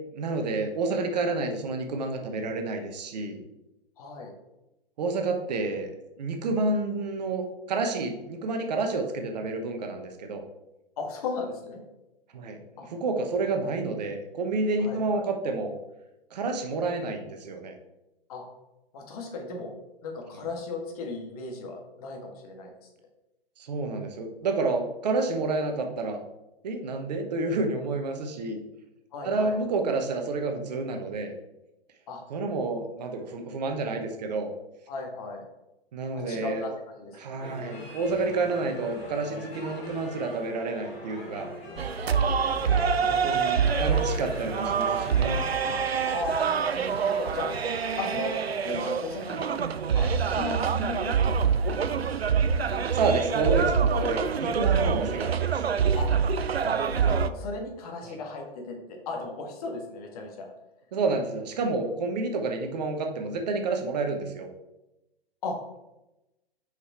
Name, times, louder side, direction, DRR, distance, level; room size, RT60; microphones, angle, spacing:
voice 1, 0.0-3.4 5.0-5.9 6.2-10.4 12.3-12.6 12.9-15.7 16.3-17.7 23.6-26.2 26.6-28.6 29.2-31.4 32.3-34.5 35.9-36.6 37.2-41.5 43.0-45.4 52.9-55.6 58.0-58.2 60.9-64.5, right 3 dB, 40° right, 4 dB, 1.0 m, -29 dB
voice 2, 4.0-4.3 11.0-11.8 12.8-12.9 14.8-15.3 18.3-18.4 18.9-19.7 20.0-22.9 29.1-29.6 32.1-32.2 34.9-35.4 36.1-37.1 37.4-37.5 42.5-42.9 46.0-47.5 48.0-48.3 48.6-49.6 50.0-52.3 56.0-56.1 56.6-60.5 65.4-65.6, left 3 dB, 35° left, 1 dB, 1.6 m, -36 dB
sound 1, 37.4-48.6, left 1 dB, 20° left, 2.1 m, -42 dB
sound 2, 41.8-57.3, right 6 dB, 75° right, 0.5 m, -26 dB
6.6 x 5.1 x 4.3 m, 0.95 s
figure-of-eight pair, 115°, 31 cm